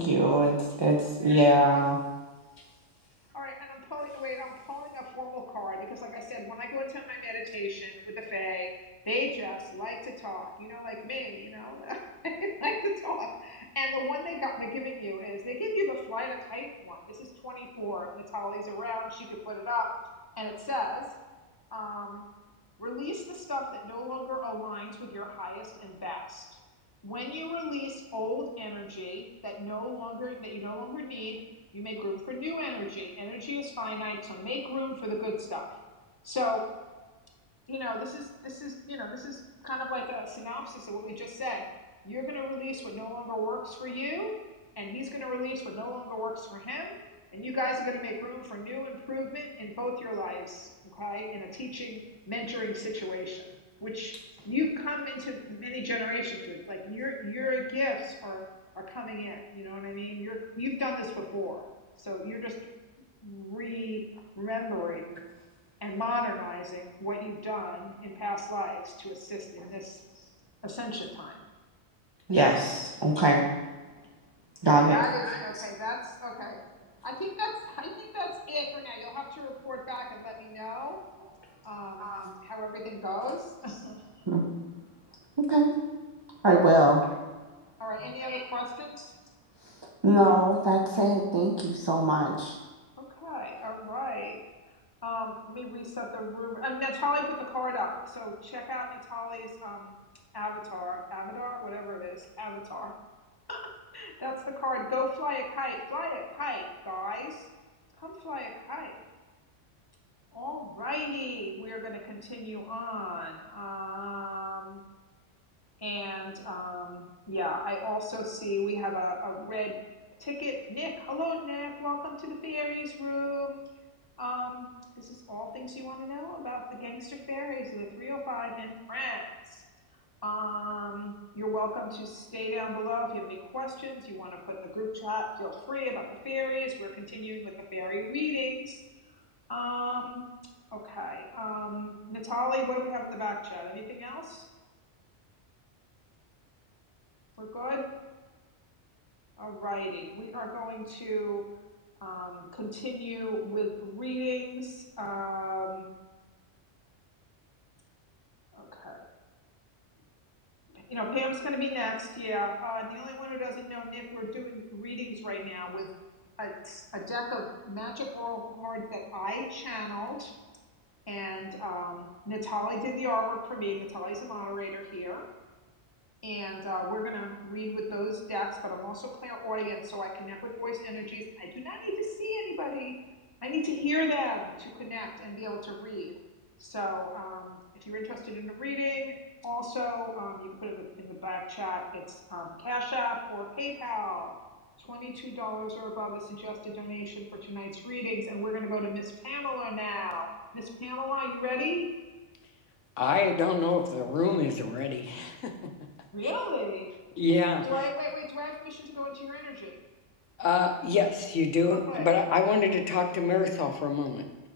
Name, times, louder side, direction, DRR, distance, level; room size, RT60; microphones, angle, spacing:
voice 1, 0.0-2.0 72.3-73.5 74.6-75.0 75.2-75.4 82.0-82.3 84.3-84.4 85.5-85.7 86.4-87.0 88.2-88.4 90.0-92.5, right 1 dB, 35° right, -1 dB, 0.4 m, -23 dB
voice 2, 3.3-8.7 9.1-12.0 12.2-19.9 20.4-21.0 21.7-22.3 22.8-26.5 27.0-31.4 31.7-35.8 36.2-36.6 37.7-41.6 42.0-44.3 44.8-47.0 47.3-52.0 52.3-53.4 53.8-54.1 54.4-58.4 58.7-61.6 62.0-62.5 63.2-64.0 64.4-65.2 65.8-70.0 70.6-71.4 74.9-76.6 77.0-81.0 81.6-84.0 87.8-89.1 93.2-94.4 95.0-100.0 100.3-102.9 103.5-103.6 103.9-107.5 108.0-109.0 110.3-114.8 115.8-119.8 120.2-123.6 124.2-124.7 125.0-129.6 130.2-138.8 139.5-140.2 140.7-144.5 147.4-147.8 149.4-151.4 152.0-155.9 158.5-159.0 160.7-165.9 166.4-170.3 171.1-175.2 176.2-182.9 183.4-186.2 186.6-189.1 189.4-194.3 194.8-200.3 200.5-201.9 206.1-206.9 207.6-209.8 211.7-212.1, left 1 dB, 25° left, 1 dB, 0.7 m, -35 dB
voice 3, 203.0-205.7 207.2-207.7 210.4-214.2, left 5 dB, 85° left, 6 dB, 1.1 m, -26 dB
7.2 x 5.3 x 3.9 m, 1.2 s
omnidirectional pair, 1.3 m